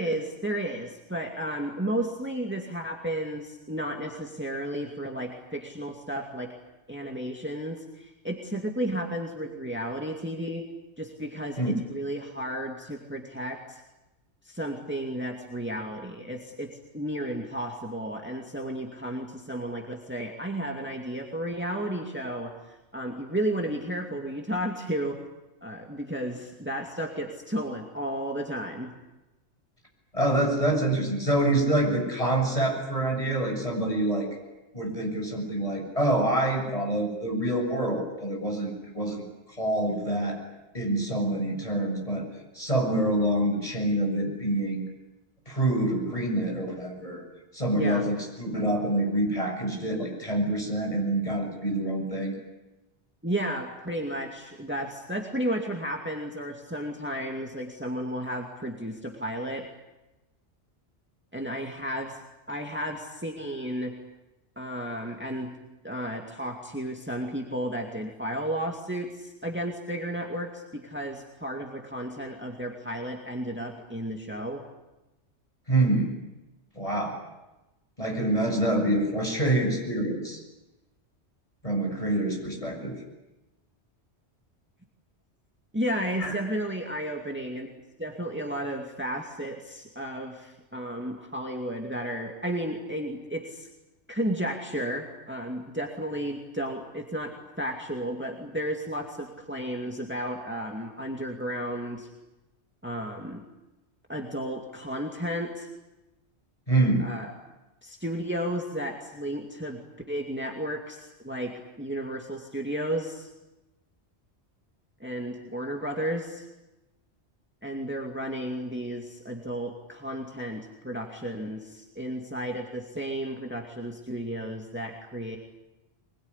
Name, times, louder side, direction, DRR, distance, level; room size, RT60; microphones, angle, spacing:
voice 1, 0.0-6.5 6.9-10.6 11.0-13.8 14.4-25.2 25.6-28.9 47.7-48.0 53.2-59.7 61.3-62.2 62.5-63.9 64.6-65.5 65.8-74.6 85.7-87.7 88.0-93.7 94.1-102.1 102.8-103.4 104.1-105.7 107.0-107.3 107.8-109.8 110.1-111.5 111.8-113.3 115.0-116.4 117.6-125.4, right 1 dB, 10° right, 1 dB, 2.5 m, -33 dB
voice 2, 30.1-34.3 34.7-40.4 40.7-42.3 42.5-44.8 45.5-47.2 47.5-52.4 75.7-76.1 76.7-77.2 78.0-80.4 81.6-83.0 86.2-86.3 106.7-107.1, right 1 dB, 30° left, 1 dB, 7.4 m, -26 dB
25.0 x 22.0 x 10.0 m, 1.0 s
omnidirectional pair, 1.2 m